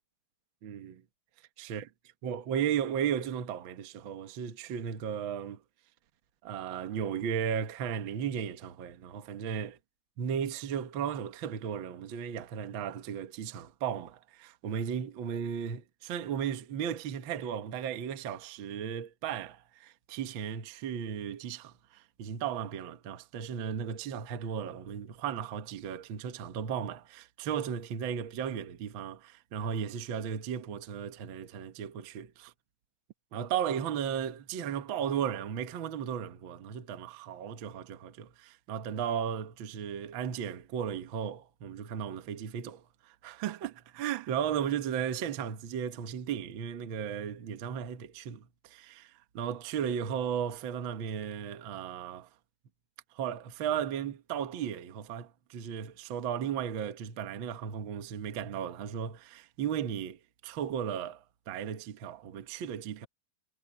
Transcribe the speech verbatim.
嗯，是我我也有我也有这种倒霉的时候，我是去那个呃纽约看林俊杰演唱会，然后反正那一次就不知道为什么特别多人，我们这边亚特兰大的这个机场爆满，我们已经我们虽然我们也没有提前太多，我们大概一个小时半提前去机场，已经到那边了，但但是呢那个机场太多了，我们换了好几个停车场都爆满，最后只能停在一个比较远的地方。然后也是需要这个接驳车才能才能接过去。然后到了以后呢，机场就爆多人，我没看过这么多人过，然后就等了好久好久好久，然后等到就是安检过了以后，我们就看到我们的飞机飞走了。然后呢，我们就只能现场直接重新订，因为那个演唱会还得去的嘛。然后去了以后，飞到那边，呃，后来飞到那边到地了以后发，就是收到另外一个，就是本来那个航空公司没赶到的，他说，因为你错过了来的机票，我们去的机票。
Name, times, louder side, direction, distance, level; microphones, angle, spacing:
voice 1, 0.6-1.0 1.6-1.9 2.2-5.6 6.4-9.8 10.2-32.5 33.3-52.3 53.1-60.2 60.4-63.1, right 8 dB, 70° right, 1.1 m, -35 dB
omnidirectional pair, 4.1 m